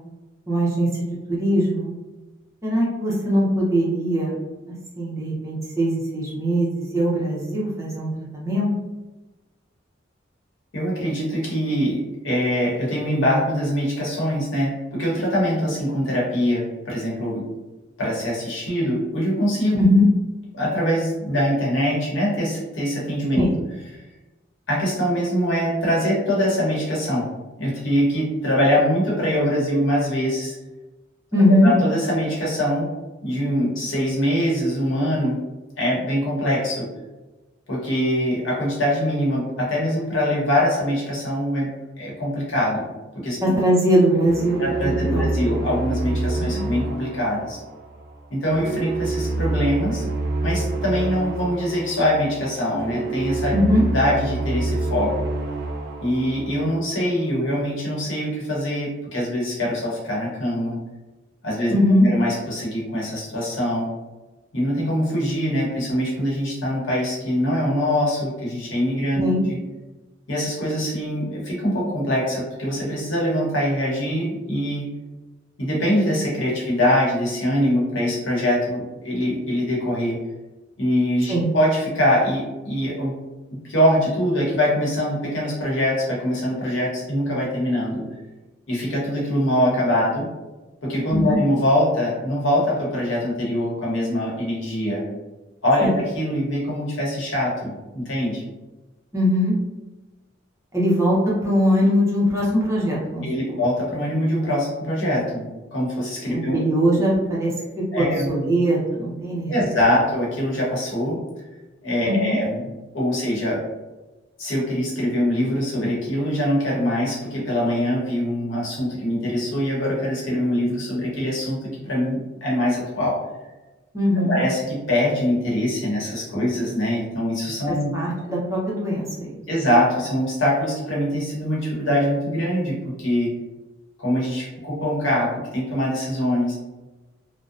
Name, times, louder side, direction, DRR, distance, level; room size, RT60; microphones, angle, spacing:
voice 1, 0.5-1.9 2.6-4.4 4.7-8.7 19.8-20.0 23.4-23.5 31.3-31.7 43.4-45.3 45.6-45.7 46.4-46.6 53.5-53.8 61.7-62.1 69.2-69.4 81.3-81.5 91.1-91.4 95.8-95.9 99.1-99.6 100.7-103.6 106.3-109.7 112.0-112.4 123.9-124.4 127.7-129.3, equal, 15° right, -5 dB, 0.6 m, -21 dB
voice 2, 10.7-17.4 18.0-19.8 20.5-23.5 24.7-27.3 27.6-30.6 31.5-32.9 33.2-35.4 35.8-36.9 37.7-42.8 43.2-43.6 44.6-47.6 48.3-50.1 50.4-53.5 53.9-55.2 56.0-60.8 61.4-61.7 62.0-63.9 64.5-69.6 70.3-74.9 75.6-80.2 80.8-83.2 83.5-88.0 88.7-90.3 90.8-95.0 95.6-98.4 103.2-105.5 105.7-106.6 106.9-107.1 107.9-108.3 109.5-111.2 111.8-113.6 114.4-123.2 124.1-128.0 129.5-133.3 134.0-136.6, equal, 80° left, -4 dB, 0.9 m, -23 dB
sound 1, 44.2-57.3, right 2 dB, 55° right, 0.3 m, -27 dB
2.7 x 2.0 x 2.4 m, 1.1 s
head